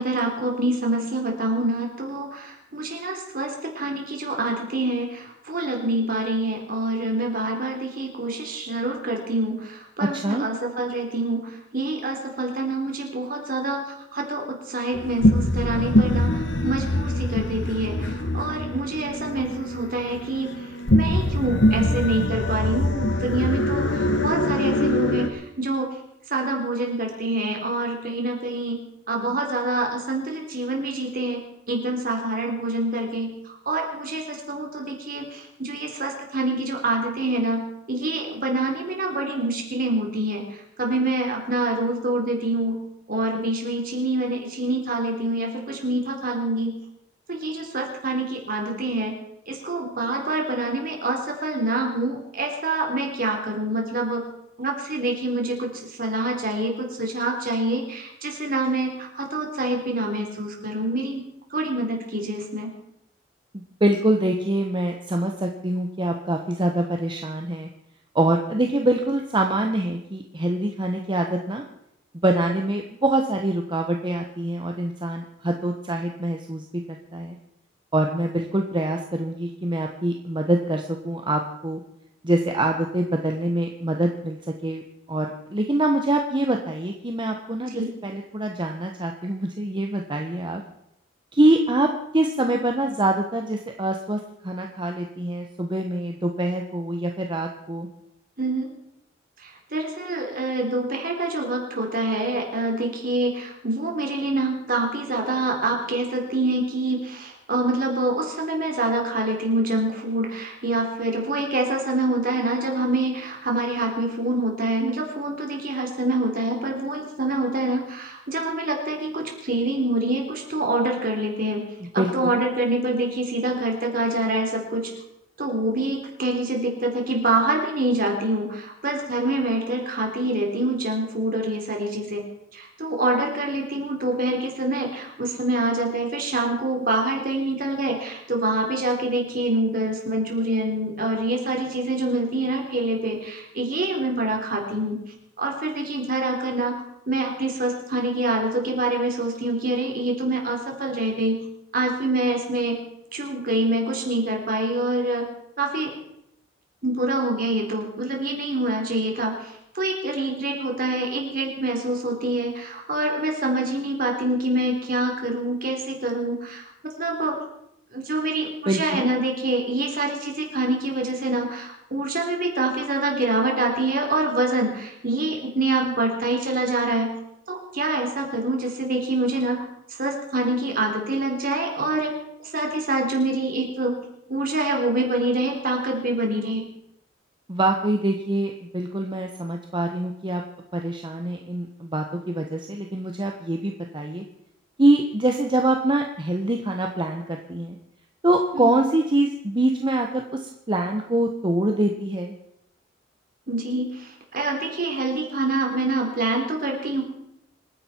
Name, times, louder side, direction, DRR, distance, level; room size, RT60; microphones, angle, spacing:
voice 1, 0.0-13.8 14.1-25.9 26.3-31.4 31.7-33.3 33.7-42.8 43.1-46.8 47.3-49.2 49.5-54.2 54.6-61.2 61.5-62.7 87.7-87.9 98.4-98.7 99.4-121.6 121.9-124.9 125.4-132.2 132.5-145.0 145.4-146.7 147.1-151.4 151.7-152.8 153.1-155.3 155.6-155.9 156.8-166.6 167.0-167.4 167.9-177.1 177.5-182.1 182.4-183.9 184.3-186.7 198.6-198.7 203.5-207.0, right 2 dB, 50° right, 1 dB, 3.9 m, -26 dB
voice 2, 10.1-10.5 63.8-67.7 68.1-71.6 72.1-77.4 77.9-81.8 82.2-84.8 85.1-90.6 91.3-91.9 92.1-97.9 122.0-122.4 168.7-169.0 187.5-190.4 190.7-194.2 194.8-197.8 198.2-202.3, right 1 dB, 25° right, 3 dB, 1.2 m, -24 dB
sound 1, 14.9-25.3, left 1 dB, 80° left, 1.7 m, -23 dB
26.0 x 10.5 x 4.5 m, 0.80 s
head